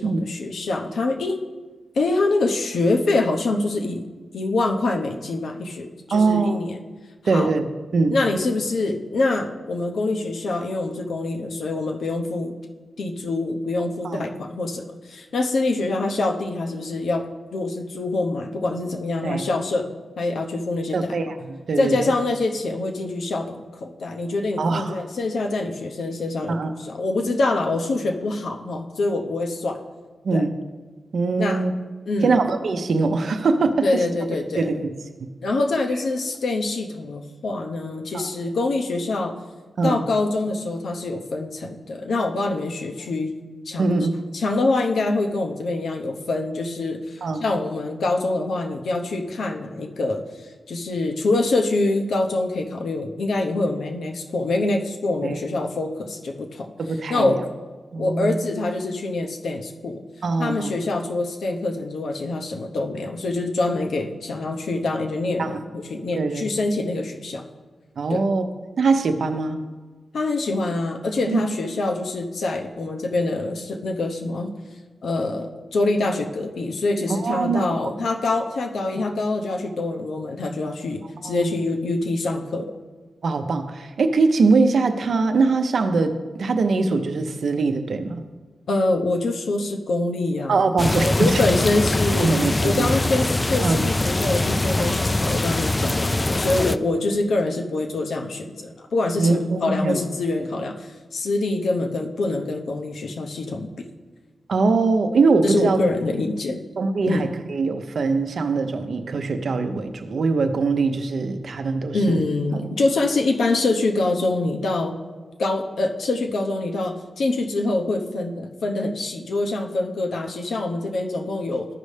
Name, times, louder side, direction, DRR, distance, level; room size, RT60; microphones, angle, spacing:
voice 1, 0.0-1.4 1.9-4.1 4.3-6.8 7.3-7.5 8.1-12.5 13.0-17.2 17.5-19.8 20.2-21.2 21.8-26.6 26.8-29.8 30.3-30.4 31.4-31.6 32.1-32.3 33.8-34.7 35.4-39.4 39.8-43.3 43.7-43.9 44.3-50.2 50.7-56.7 57.1-57.4 58.0-60.0 60.4-67.4 68.1-68.2 70.1-74.5 75.0-82.7 88.7-92.3 92.6-103.9 105.4-106.6 107.0-107.3 111.9-114.9 115.4-121.7, left 2 dB, 80° left, 3 dB, 0.8 m, -25 dB
voice 2, 6.1-6.6 7.2-7.6 7.9-8.2 14.0-14.2 19.2-19.4 20.9-22.1 24.6-25.0 26.5-26.7 30.2-30.5 31.1-31.7 32.2-34.0 34.6-34.9 35.2-35.3 38.1-38.2 39.8-40.0 43.8-44.1 47.2-47.5 55.2-55.4 56.8-57.4 57.9-58.3 60.2-60.7 65.4-65.6 66.2-66.4 68.0-68.5 68.8-69.6 71.3-71.5 77.1-77.8 81.2-81.5 83.2-88.2 90.5-91.4 92.2-92.9 93.6-93.8 99.2-100.0 104.5-105.8 106.8-112.3, right 3 dB, 70° right, 8 dB, 0.6 m, -22 dB
sound 1, 90.8-96.8, left 2 dB, 25° left, 0.3 m, -23 dB
13.5 x 5.3 x 3.3 m, 1.3 s
cardioid pair, 75°, 0 cm